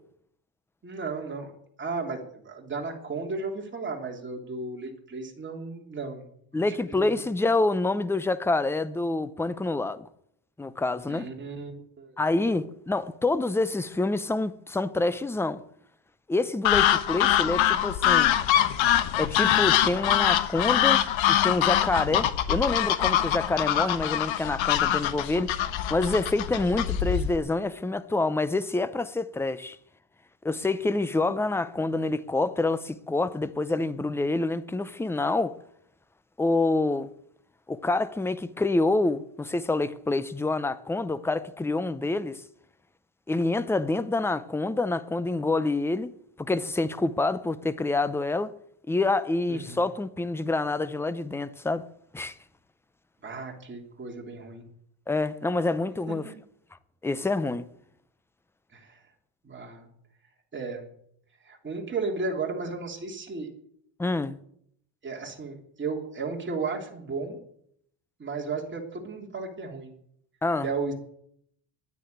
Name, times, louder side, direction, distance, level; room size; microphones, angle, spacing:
voice 1, 0.8-1.5 1.8-6.3 6.5-6.6 7.0-7.2 11.0-12.5 49.5-49.8 53.2-54.6 56.1-56.4 58.7-59.0 59.4-59.9 60.5-60.9 61.4-63.5 65.0-67.4 68.2-69.9 70.6-70.9, right 4 dB, 25° right, 3.1 m, -34 dB
voice 2, 6.5-10.1 10.6-11.3 12.2-15.6 16.3-18.3 19.2-25.5 25.9-29.8 30.4-35.5 36.4-37.1 37.7-42.4 43.3-46.1 46.4-48.5 48.9-51.8 52.1-52.3 55.1-56.3 57.0-57.7 64.0-64.4 70.4-70.7, left 2 dB, 5° left, 0.5 m, -27 dB
sound 1, 16.6-27.4, left 11 dB, 70° left, 1.2 m, -24 dB
10.5 x 9.9 x 9.2 m
cardioid pair, 135°, 48 cm